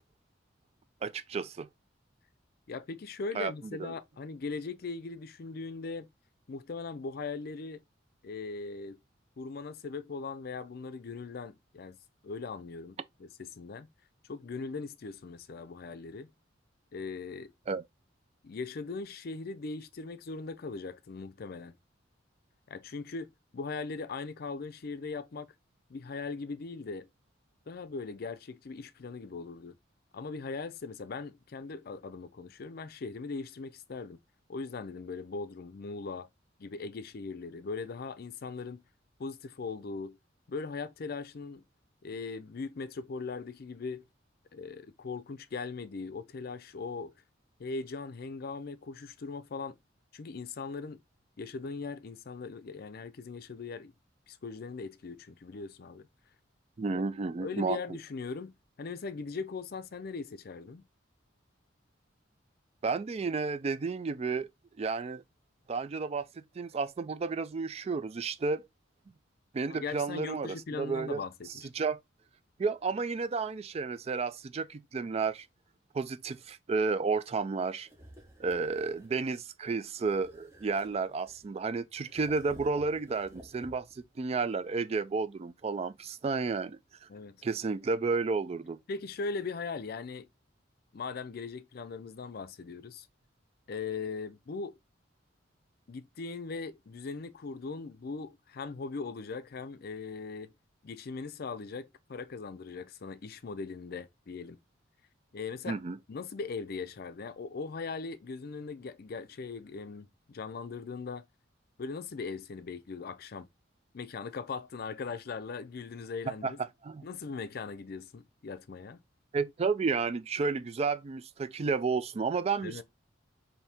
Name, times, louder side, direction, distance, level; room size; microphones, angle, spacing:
voice 1, 1.0-1.7 3.3-3.9 17.7-17.8 56.8-57.8 62.8-64.5 64.8-65.2 65.7-68.7 69.5-71.2 71.7-72.0 72.6-75.5 75.9-77.9 78.4-87.1 87.4-88.8 105.7-106.0 116.4-116.5 116.8-117.0 119.3-122.8, right 4 dB, 35° right, 0.3 m, -32 dB
voice 2, 2.7-6.1 6.5-7.8 8.2-9.0 9.4-12.0 12.2-13.9 14.3-16.3 16.9-17.5 18.4-21.7 22.7-25.5 25.9-27.1 27.7-29.8 30.1-34.2 34.5-36.3 36.6-38.8 39.2-40.1 40.5-41.6 42.0-44.0 44.5-47.1 47.6-49.8 50.1-51.0 51.4-53.9 54.3-56.1 56.9-57.0 57.4-60.8 69.7-71.5 87.1-87.4 88.9-90.3 90.9-93.1 93.7-94.8 95.9-100.5 100.8-104.6 105.3-105.8 106.1-111.2 111.8-113.5 113.9-116.6 117.0-119.0 122.6-122.8, left 4 dB, 50° left, 0.5 m, -39 dB
sound 1, 77.9-79.2 80.0-81.6 82.1-84.0, right 1 dB, 15° right, 1.0 m, -53 dB
4.2 x 2.7 x 3.4 m
head